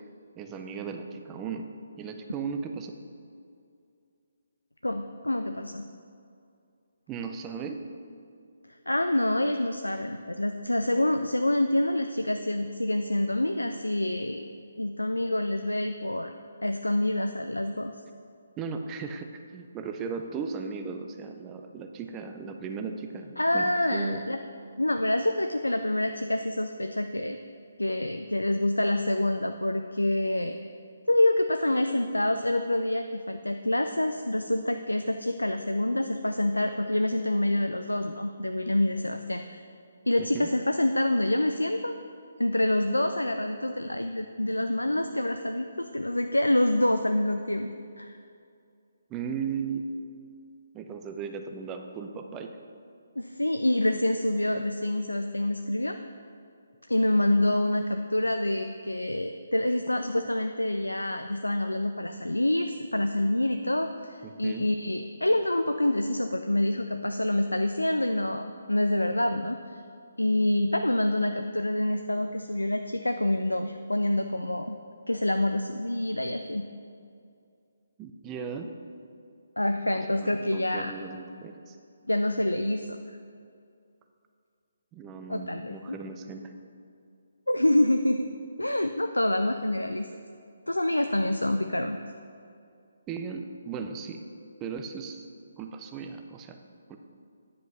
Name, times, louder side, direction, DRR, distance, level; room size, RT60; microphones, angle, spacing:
voice 1, 0.4-1.7 2.0-3.0 7.1-7.8 18.6-24.2 40.2-40.5 49.1-50.1 50.7-52.5 64.2-64.7 78.0-78.7 79.9-81.8 84.9-86.5 93.1-94.2 94.6-95.3 95.6-96.6 96.9-97.0, right 5 dB, 15° right, 5 dB, 0.5 m, -37 dB
voice 2, 4.8-5.9 8.9-14.4 14.8-16.3 16.6-17.9 23.4-24.4 24.8-27.4 27.8-30.6 31.1-39.6 40.1-42.0 42.4-47.7 48.0-48.2 53.2-56.0 56.9-69.6 70.2-74.8 75.1-76.7 79.6-80.9 82.1-83.2 85.3-86.0 87.5-88.3 88.6-90.1 90.7-92.0, left 1 dB, 80° left, 7 dB, 0.4 m, -27 dB
9.2 x 5.3 x 5.5 m, 2.4 s
figure-of-eight pair, 140°, 0 cm